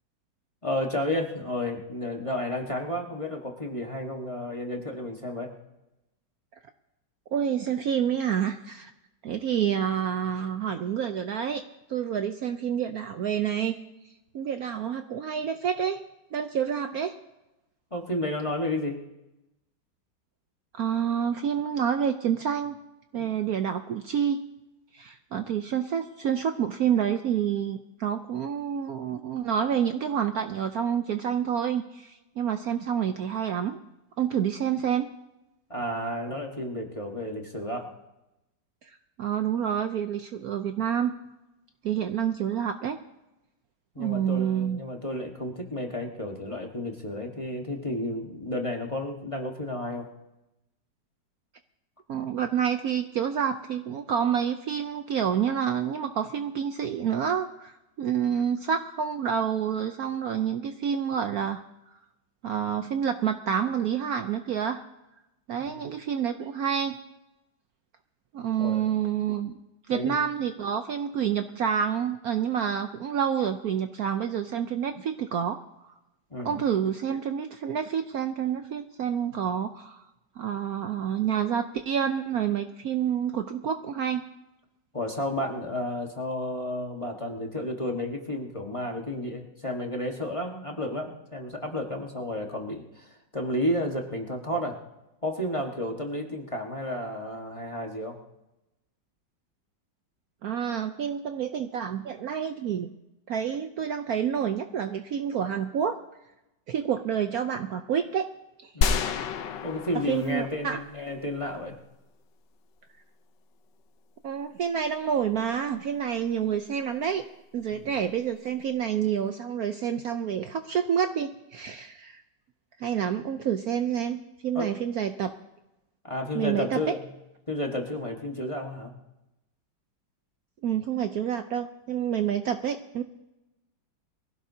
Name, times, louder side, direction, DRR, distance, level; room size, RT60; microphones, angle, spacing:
voice 1, 0.6-5.5 17.9-19.1 23.1-23.2 35.7-37.9 43.9-50.1 65.6-65.9 68.6-68.9 69.9-70.1 76.3-76.6 84.9-94.8 95.2-98.2 108.7-109.0 109.6-111.7 117.7-117.9 124.5-124.7 126.0-127.1 127.5-128.9, left 1 dB, 20° left, 1 dB, 1.4 m, -32 dB
voice 2, 7.3-8.9 9.2-11.6 11.9-13.8 14.3-16.0 16.3-17.2 20.7-22.7 23.1-24.4 24.9-33.8 34.2-35.1 38.8-38.9 39.2-41.1 41.8-43.0 44.0-44.8 52.1-61.6 62.4-64.8 65.5-66.9 68.3-69.6 69.9-75.6 76.4-80.0 80.4-84.2 100.4-102.9 103.3-106.0 106.7-108.3 108.6-108.7 109.9-110.8 114.2-117.2 117.5-122.2 122.8-125.3 126.3-126.8 130.6-133.0, right 8 dB, 65° right, 7 dB, 1.0 m, -28 dB
sound 1, 108.8-111.1, left 5 dB, 75° left, 1.5 m, -29 dB
23.0 x 16.0 x 2.8 m, 0.94 s
omnidirectional pair, 2.0 m